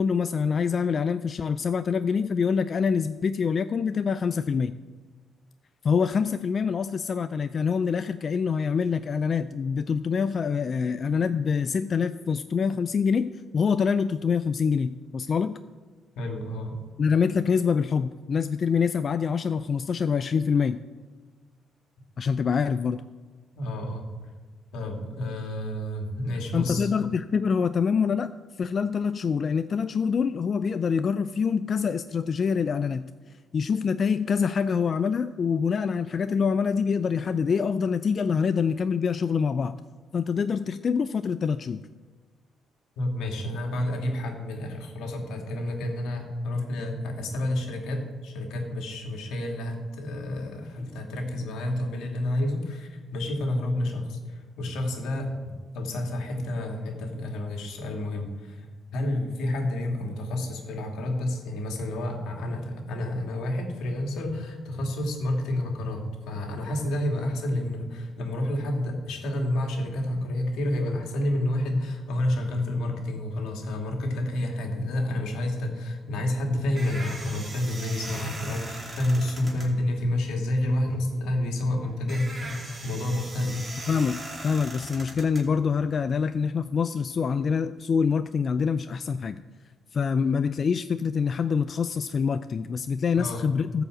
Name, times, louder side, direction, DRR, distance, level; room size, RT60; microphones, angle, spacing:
voice 1, 0.0-4.7 5.8-15.5 17.0-20.8 22.2-23.0 26.5-28.3 28.6-33.1 33.5-39.8 40.1-41.8 83.9-89.4 89.9-93.8, left 6 dB, 45° left, 11 dB, 0.3 m, -25 dB
voice 2, 16.2-16.8 23.6-24.0 24.7-27.1 43.0-82.6 82.8-83.6 93.2-93.4, left 1 dB, 85° left, 2 dB, 1.9 m, -29 dB
sound 1, 76.2-86.1, right 1 dB, 25° right, 2.8 m, -40 dB
13.5 x 4.9 x 7.6 m, 1.4 s
cardioid pair, 90°, 0 cm